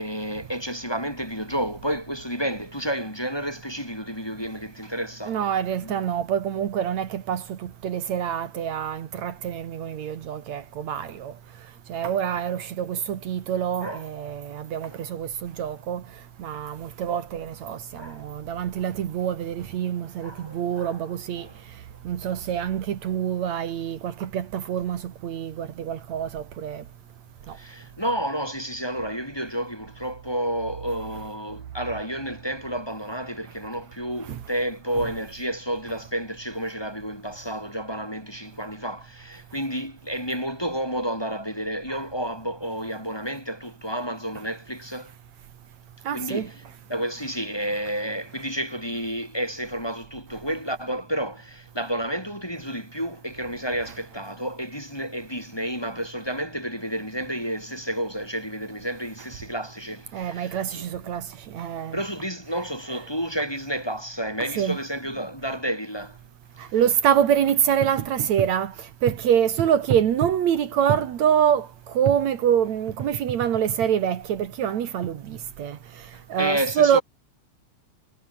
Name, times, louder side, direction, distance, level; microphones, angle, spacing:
voice 1, 0.0-5.4 5.8-6.0 13.8-14.0 14.9-15.1 18.0-18.2 20.2-21.0 21.4-21.6 27.5-45.1 46.1-46.6 46.9-60.9 61.9-66.2 66.5-66.7 76.1-77.0, equal, 10° left, 3.7 m, -31 dB
voice 2, 5.3-11.4 11.9-16.0 16.4-21.5 22.0-26.8 27.5-27.6 34.3-34.4 46.0-46.5 60.1-62.0 64.6-64.8 66.6-77.0, right 9 dB, 70° right, 2.8 m, -25 dB
omnidirectional pair, 3.4 m